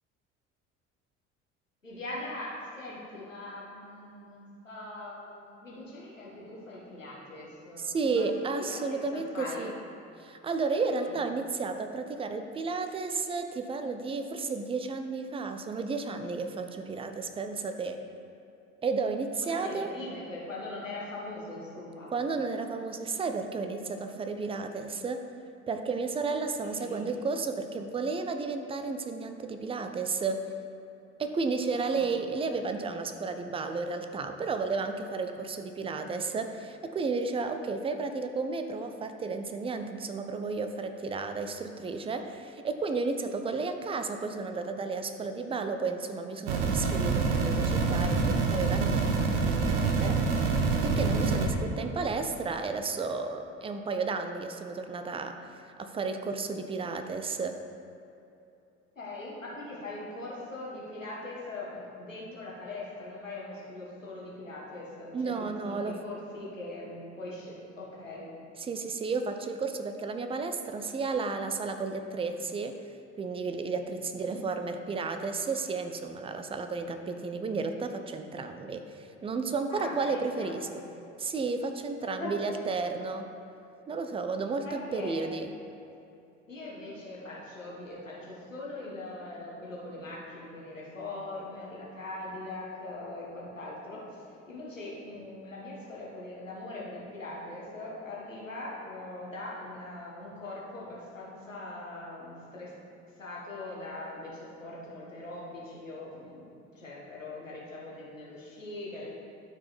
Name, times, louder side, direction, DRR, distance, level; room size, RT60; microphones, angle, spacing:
voice 1, 1.8-8.3 8.6-9.7 10.9-11.2 19.4-22.1 26.6-27.2 31.8-32.2 51.3-51.7 58.9-65.3 65.6-68.4 74.2-74.4 79.7-80.9 82.0-82.3 84.6-85.3 86.5-102.7 103.2-109.1, left 2 dB, 85° left, -6 dB, 1.5 m, -41 dB
voice 2, 7.8-9.7 10.2-18.0 18.8-19.9 22.1-25.2 25.7-30.5 31.2-49.1 49.5-50.2 50.8-55.5 55.8-57.6 65.1-66.0 68.6-72.8 73.2-80.8 81.2-83.3 83.9-85.5, right 4 dB, 15° right, 7 dB, 0.5 m, -32 dB
sound 1, 46.5-51.5, right 4 dB, 65° right, 0.9 m, -26 dB
12.5 x 4.8 x 4.1 m, 2.7 s
figure-of-eight pair, 55°, 37 cm